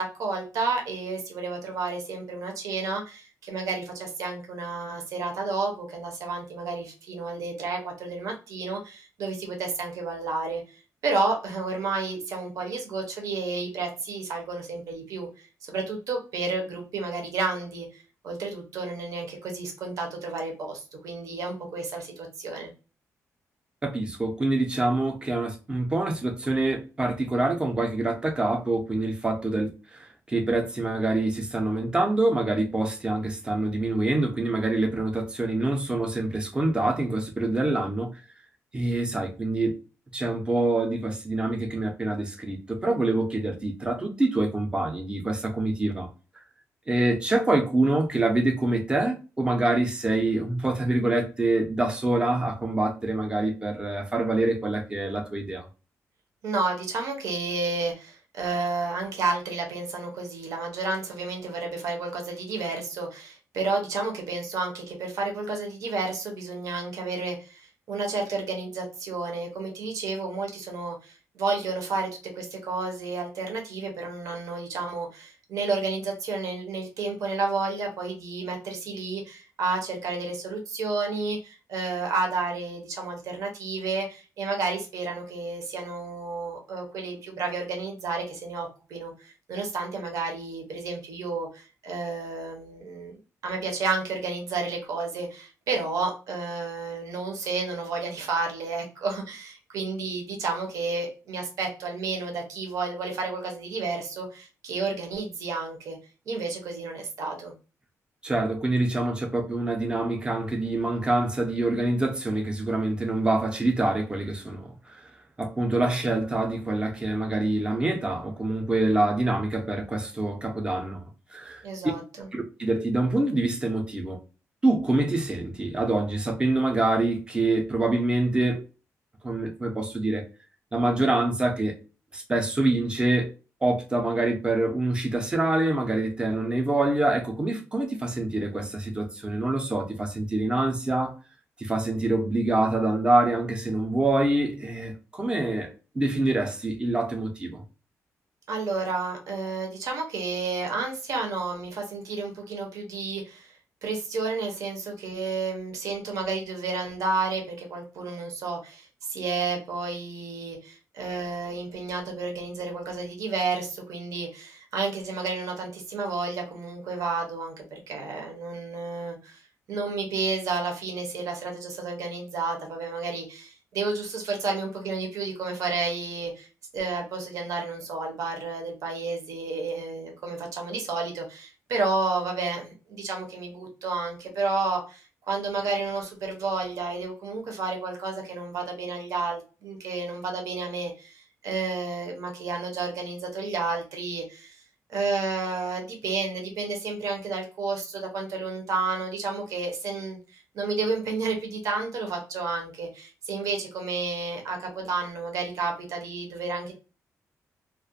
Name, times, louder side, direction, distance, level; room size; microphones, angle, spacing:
voice 1, 0.0-22.7 56.4-72.1 72.4-93.2 93.4-106.0 106.3-107.5 121.6-122.3 148.5-153.5 153.8-169.4 169.7-176.5 176.7-194.6 194.9-206.7, right 3 dB, 70° right, 0.7 m, -31 dB
voice 2, 23.8-38.1 38.7-39.7 40.1-46.1 46.9-55.6 108.2-115.0 115.4-121.0 121.3-121.6 122.3-124.2 124.6-128.6 129.2-130.2 130.7-131.7 132.1-133.3 133.6-141.1 141.6-147.6, right 2 dB, 15° right, 0.5 m, -26 dB
2.4 x 2.1 x 2.5 m
wide cardioid pair, 155°, 6 cm